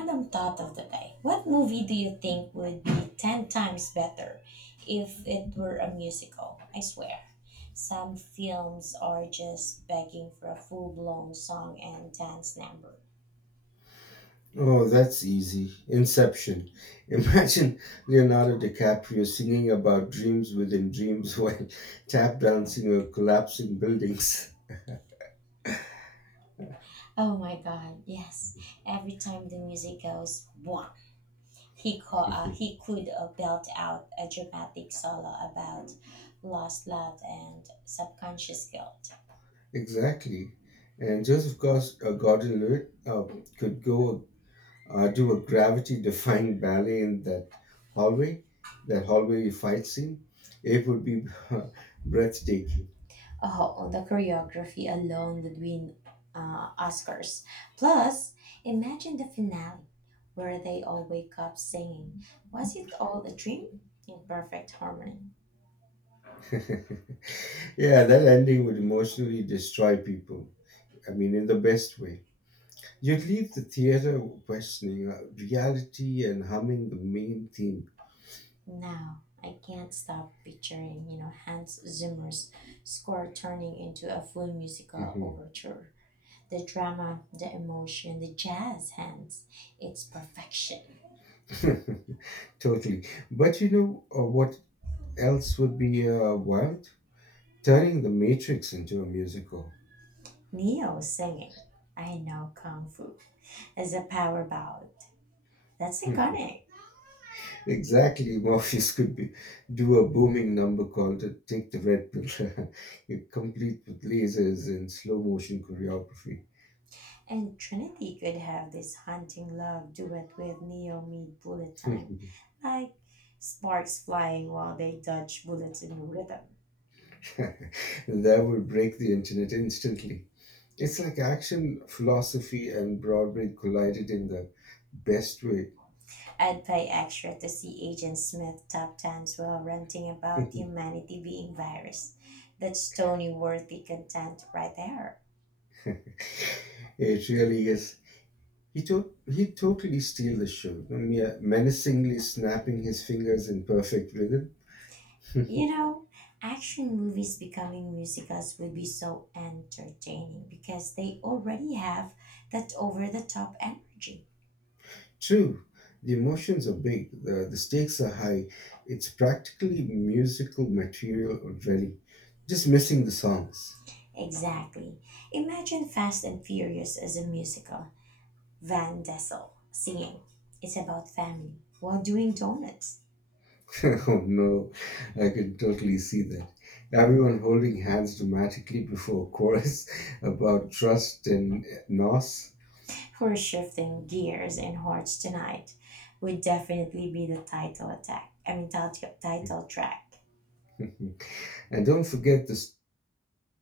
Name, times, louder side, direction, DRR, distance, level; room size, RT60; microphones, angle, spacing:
voice 1, 0.0-7.2 7.5-7.6 7.9-13.0 22.6-22.7 26.8-28.3 28.6-30.9 31.8-37.6 37.9-38.8 48.6-48.7 53.1-55.9 56.3-59.8 60.4-63.7 64.1-65.2 73.0-73.3 78.7-80.2 80.6-85.9 86.5-89.3 89.5-91.2 95.0-95.2 100.0-101.5 102.0-103.1 103.4-104.9 105.8-107.7 116.9-122.1 122.6-122.9 123.4-126.4 136.1-145.1 154.9-155.0 155.5-164.2 173.9-177.9 178.6-179.5 179.8-180.2 180.6-182.9 192.9-198.9 199.2-200.0, right 2 dB, 50° right, 2 dB, 0.7 m, -34 dB
voice 2, 14.5-24.4 24.9-25.0 25.6-26.1 26.6-26.7 39.7-40.5 41.0-44.2 44.9-47.4 48.0-48.3 48.8-50.2 50.6-52.8 65.2-65.3 66.2-66.8 67.2-70.4 71.0-72.1 73.0-77.8 78.3-78.4 85.0-85.3 91.5-92.0 92.2-94.5 95.2-96.8 97.6-99.6 106.1-106.2 107.3-116.3 121.9-122.0 127.2-130.2 130.8-134.4 135.1-135.6 140.4-140.6 145.9-147.9 148.9-154.5 154.7-154.9 155.3-155.6 164.8-165.5 166.0-171.9 172.5-173.7 183.7-192.5 200.8-202.6, left 1 dB, 55° left, 1 dB, 0.8 m, -26 dB
2.7 x 2.1 x 2.6 m, 0.26 s
head